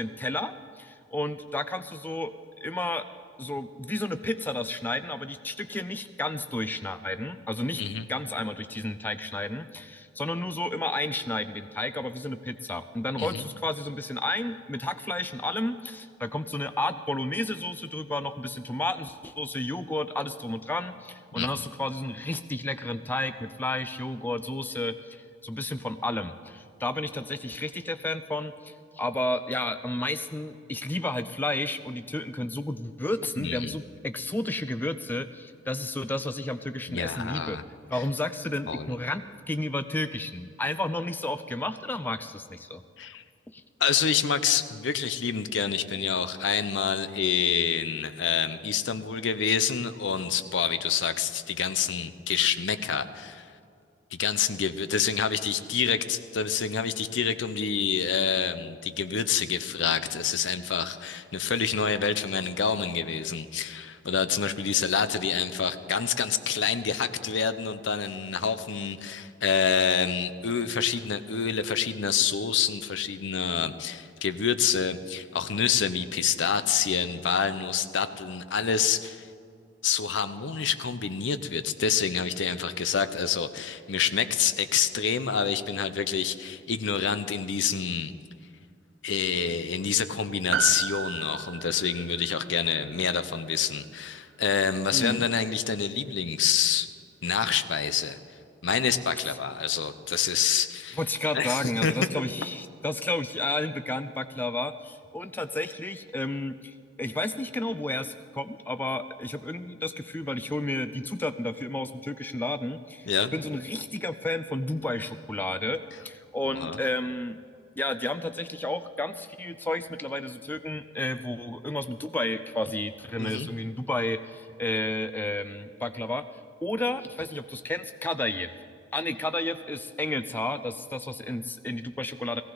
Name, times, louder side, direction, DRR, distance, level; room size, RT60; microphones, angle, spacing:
voice 1, 0.0-2.3 2.6-3.0 3.4-7.8 8.1-37.6 37.9-42.8 43.5-43.6 94.9-95.2 99.2-99.4 101.0-117.4 117.8-126.2 126.6-128.5 128.9-132.4, left 2 dB, 10° left, 10 dB, 0.4 m, -32 dB
voice 2, 33.4-33.8 36.9-37.6 38.7-38.9 43.0-43.2 43.8-53.4 54.1-79.3 79.8-88.1 89.0-96.9 97.2-98.2 98.6-101.0 101.3-101.9 113.1-113.3 116.4-116.8 123.2-123.5, left 7 dB, 75° left, 12 dB, 0.7 m, -27 dB
Piano, 90.5-95.1 95.4-95.5, right 8 dB, 70° right, 0.5 m, -35 dB
18.0 x 16.0 x 3.9 m, 2.3 s
head